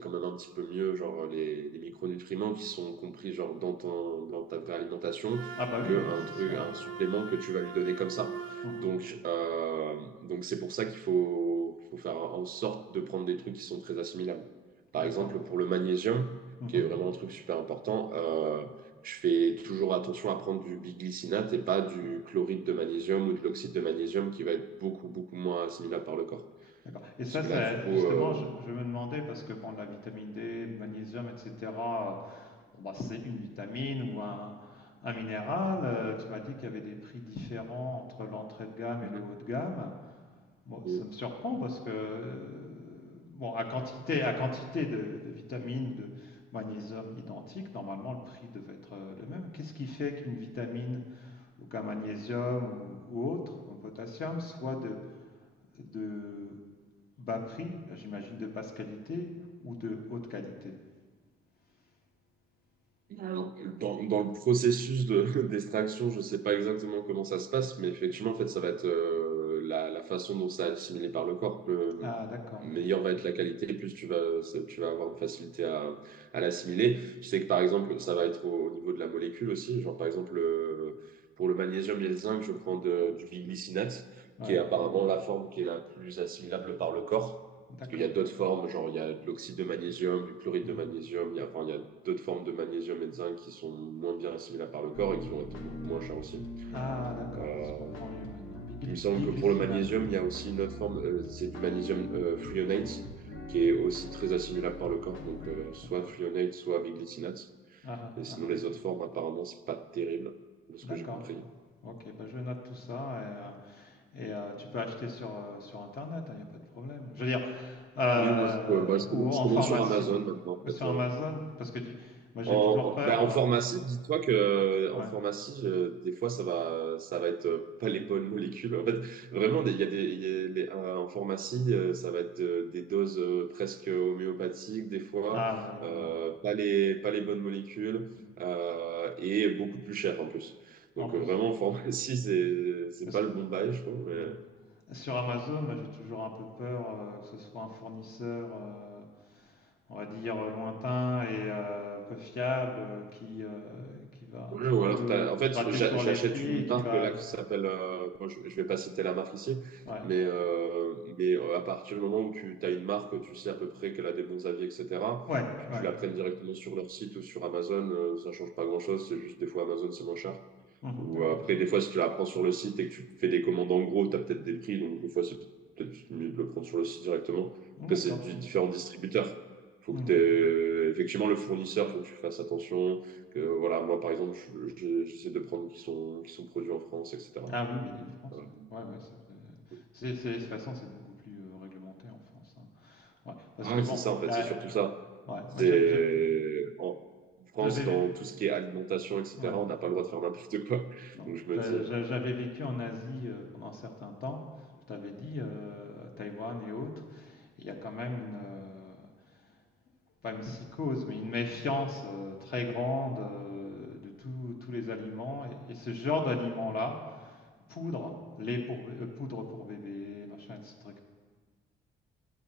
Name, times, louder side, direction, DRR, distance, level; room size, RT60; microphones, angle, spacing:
voice 1, 0.0-5.6 5.9-8.3 8.8-14.5 14.9-16.3 16.7-18.7 19.0-26.4 27.4-28.6 39.0-39.3 40.8-41.1 63.1-72.1 72.6-80.9 81.4-84.0 84.4-87.3 87.9-96.7 97.3-98.0 98.9-103.0 103.5-107.5 108.2-110.4 110.7-111.5 118.2-121.0 122.5-135.5 135.8-138.1 138.4-144.4 154.5-165.3 165.8-170.4 171.0-175.4 175.8-177.6 177.9-179.4 179.8-187.5 188.3-188.7 189.7-189.8 193.6-194.9 195.6-197.0 197.5-201.9, right 7 dB, 45° right, 11 dB, 0.4 m, -31 dB
Wind instrument woodwind instrument, 5.3-9.0, right 5 dB, 80° right, 0.8 m, -41 dB
voice 2, 5.6-6.1 6.5-6.7 8.6-8.9 15.0-15.3 16.6-16.9 27.0-39.9 40.7-55.0 55.7-56.5 57.2-59.3 59.6-60.7 72.0-72.6 84.4-84.6 87.7-88.1 90.7-90.8 96.7-97.5 97.8-99.8 106.0-106.1 107.8-108.5 110.8-111.2 111.8-116.5 116.7-120.1 120.6-123.4 124.9-125.1 135.3-136.2 138.2-138.3 141.0-141.2 143.0-143.2 144.1-144.3 144.9-149.1 149.3-149.5 149.9-154.6 154.9-155.2 155.5-157.1 159.9-160.1 165.3-165.9 170.8-171.4 177.8-178.2 179.9-180.1 187.4-188.3 188.7-194.0 194.3-194.5 195.3-196.0 197.6-198.0 199.4-199.6 201.1-201.3 201.5-204.4 204.9-209.1 210.2-221.0, left 3 dB, 50° left, 2 dB, 1.0 m, -36 dB
sound 1, 94.9-105.7, left 1 dB, 90° left, 1.1 m, -42 dB
9.5 x 7.8 x 2.8 m, 1.4 s
cardioid pair, 90°, 20 cm